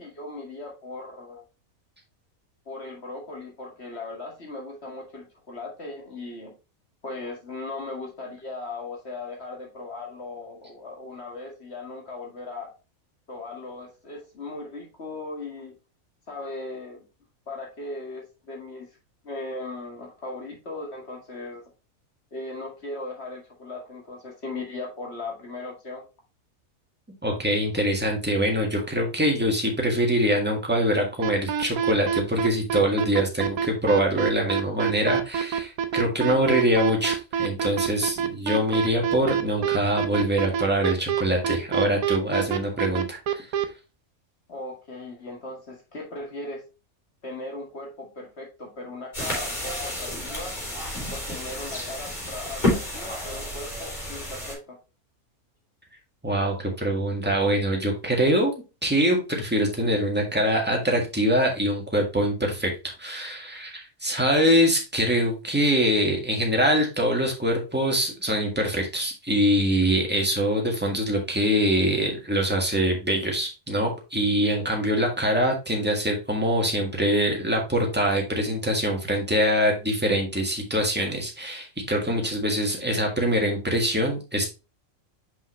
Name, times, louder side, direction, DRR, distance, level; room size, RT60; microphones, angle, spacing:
voice 1, 0.0-1.4 2.7-6.5 7.0-12.7 13.3-15.7 16.3-17.0 17.5-18.9 19.2-21.6 22.3-26.0 44.5-46.6 47.2-50.5 51.1-54.8, left 2 dB, 50° left, 0 dB, 2.2 m, -38 dB
voice 2, 27.2-43.5 56.2-84.5, equal, 5° right, 0 dB, 1.6 m, -24 dB
sound 1, 31.2-43.6, right 8 dB, 85° right, 1.2 m, -25 dB
sound 2, 49.1-54.5, left 1 dB, 30° left, 3.4 m, -30 dB
6.0 x 5.4 x 3.1 m, 0.29 s
omnidirectional pair, 1.5 m